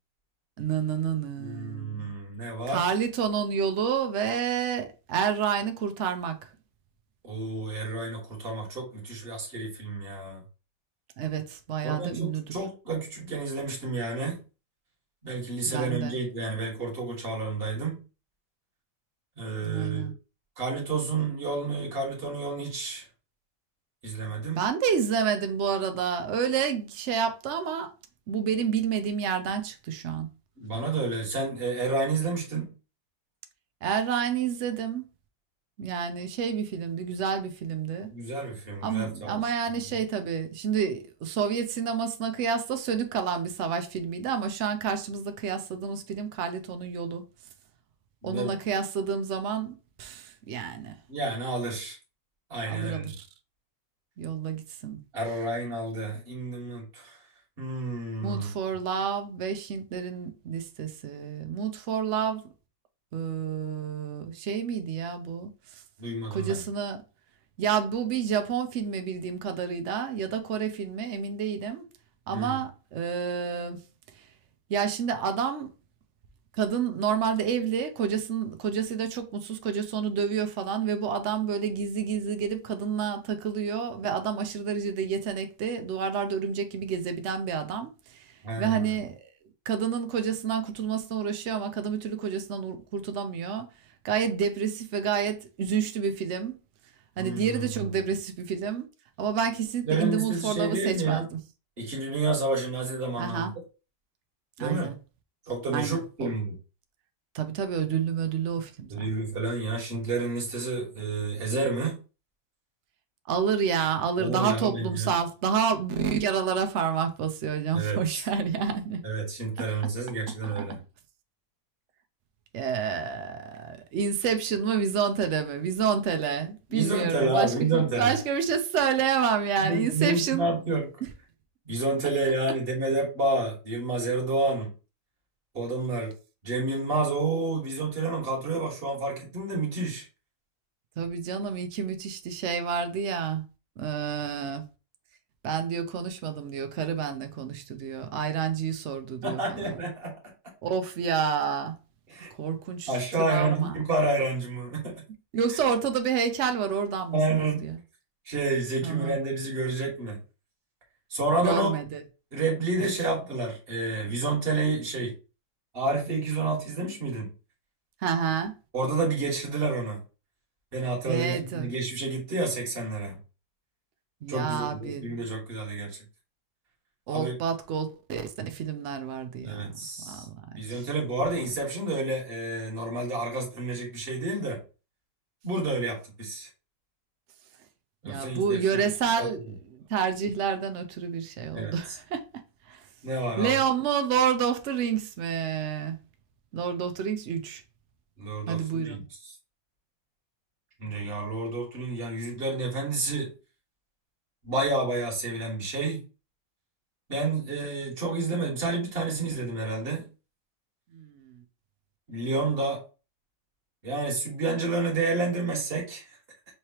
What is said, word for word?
Nananana. Hmm, ne var? Carlito'nun yolu ve Er Ryan'ı kurtarmak. Oo, Erray'ını kurtarmak çok müthiş bir askeri film ya. Evet, Onu bayağı da ben çok ünlüdür. çok da küçükken izlemiştim yani. Belki liseden Ben de. önceydi yani belki ortaokul çağlarındaydım. Ee, Aynen. Carlitos'un yolunu, Carlito'nun yolunu hiç izlemedim. Ben de izlemedim bu arada. Öyle şey yaptı ama bu benim bilmediğim yerden çıktı şu an. Bana da öyle. Sen e, Erray'ını izlemiştin. Er Ryan'ı izledim. Yani şey bir filmdi, güzel bir filmdi. Güzel bir film, Ama, güzel bir ama savaş. yani şey tabii şimdi Sovyet sinemasına kıyasla sönük kalan bir savaş filmiydi ama şu an karşımızda kıyasladığımız film Carlito'nun Yolu. Onunla Ve kıyasladığım zaman püf, yani yani alır. Aynen alır öyle. alır. Yolla gitsin. Erray'ın aldı. In the Mood. Mood Hmm. for Love ve Schindler'in Listesi. Mood for Love eee, şey miydi ya bu? Duymadım ben. Kocasını ya bu bir Japon filmi bildiğim kadarıyla ya da Kore filmi emin değilim. Hmm. Ama eee, ya şimdi adam kadın normalde evli, kocasının kocasıyla çok mutsuz, kocası onu dövüyor falan ve bu adam böyle gizli gizli gelip kadınla takılıyor ve adam aşırı derecede yetenekli, duvarlarda örümcek gibi gezebilen bir adam. Ve Hmm. hani kadının kocasından kurtulmasına uğraşıyor ama kadın bir türlü kocasından kurtulamıyor. Gayet depresif ve gayet üzünçlü bir film. Hani diğeri de çok Hmm. depresif bir film. Ama ben kesinlikle In Demin the Mood listesi for şey Love'ı değil mi ya? seçmezdim. İkinci Dünya Savaşı'nın Nazi zamanlarında. Aha, Değil mi? aynen, Çok da meşhur aynen. bir film. Tabii tabii ödüllü ödüllü o film zaten. Ödülü falan ya. Schindler'in Listesi e, ezer mi? Alır ya, alır. Olur Daha ya bence. toplumsal, daha büyük yaralara parmak basıyor hocam. Evet. Boş ver yani. Evet. Schindler'in Listesi gerçekten öyle. Eee, Inception mı Vizontele mi? Vizontele. Vizontel Bilmiyorum. abi. Başka Vizontel. başka bir şey söyleyemem yani. Bu, bu Inception. isnat yok. Vizontele yani Demet Akbağ, Yılmaz Erdoğan. O adamlar. Cem Yılmaz. Oo, Vizontele'nin kadroya bak şu an fark ettim de müthiş. Tabii canım iki müthişti şey vardı ya. eee, ben diyor konuşmadım diyor. Karı benle konuştu diyor. Ayrancıyı sordu diyor falan. Of ya. Korkunç Aşağı ayrancı, travma. yukarı ayrancı mı? Yoksa ortada bir heykel var oradan mısınız Aynen. diyor. Şey Zeki Müren Aha. de bizi görecek mi? Sonradan o Görmedi. repliği de şey yaptılar. E, Vizontele'yi şey Arife iki yüz on altı izlemiş miydin? Hı hı. Orada da bir geçirdiler onu. Beni hatırladığında Evet. geçmişe gitti ya seksenlere. Çok Ya güzeldi. abi Film de çok güzeldi gerçekten. Old Abi But Gold diye işte filmler vardı ya. evet. Vallahi. Vizontele bu arada Inception da öyle e, normalde arkası dönülecek bir şey değil de burada öyle yaptık biz. Yoksa Ya bu Inception yöresel tercihlerden ötürü bir şey oldu. evet. Ne var abi? Leon mu Lord of the Rings mi? Lord of the Rings üç. Lord of Hadi the buyurun. Rings. Şimdi ya Lord of the Rings yani Yüzüklerin Efendisi baya baya sevilen bir şey. Ben e, çok izlemedim. Sadece bir tanesini izledim herhalde. Hmm. Leon da yani sübyancılarını değerlendirmezsek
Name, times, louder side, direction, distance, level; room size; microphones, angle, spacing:
voice 1, 0.6-2.1 2.7-6.5 11.2-12.5 15.7-16.1 19.5-20.1 24.6-27.9 28.3-30.3 33.8-35.1 35.8-38.1 38.8-47.2 48.2-51.0 52.7-53.3 54.2-55.0 58.2-62.5 63.1-65.8 66.3-67.0 67.6-71.9 72.3-73.8 74.7-75.7 76.5-88.3 88.6-89.3 89.7-93.7 94.0-96.6 97.2-98.9 99.2-101.4 103.2-103.5 104.6-104.9 105.7-106.3 107.3-109.1 113.3-119.0 120.4-120.6 122.5-130.5 131.0-131.1 141.0-143.4 143.8-144.6 145.4-149.9 150.6-151.8 152.4-153.8 155.3-157.8 158.8-159.2 161.3-162.0 168.0-168.5 171.0-171.7 174.2-175.2 177.1-179.7 180.1-180.4 180.7-180.8 188.0-189.5 189.7-192.9 193.4-196.0 196.5-197.6 198.5-199.0 210.9-211.4, right 7 dB, 70° right, 0.7 m, -29 dB
voice 2, 1.4-2.8 7.2-10.4 11.8-14.4 15.2-18.0 19.4-20.1 20.6-23.1 24.0-24.6 30.6-32.7 38.1-39.4 39.7-39.9 48.2-48.5 51.1-52.0 52.5-53.1 55.1-57.2 57.6-58.5 66.0-66.6 72.3-72.6 88.4-89.0 97.2-98.1 99.9-101.3 101.8-103.5 104.6-104.9 105.5-106.5 108.9-112.0 114.2-115.2 117.7-118.2 119.0-120.8 126.7-128.1 129.6-130.9 131.7-134.7 135.5-136.1 136.4-140.1 149.2-150.2 152.1-152.3 152.9-155.0 157.1-157.7 158.3-160.2 161.1-161.7 162.3-165.1 165.7-167.3 168.7-170.0 170.7-173.2 174.3-176.0 177.1-177.4 179.4-180.3 180.6-184.6 185.4-186.5 188.0-188.9 189.2-189.3 191.5-192.0 193.0-193.6 198.2-199.0 200.8-203.3 204.4-206.0 207.1-210.1 212.1-212.8 213.8-216.0, right 3 dB, 35° right, 1.7 m, -29 dB
5.6 x 3.1 x 2.8 m
omnidirectional pair, 1.9 m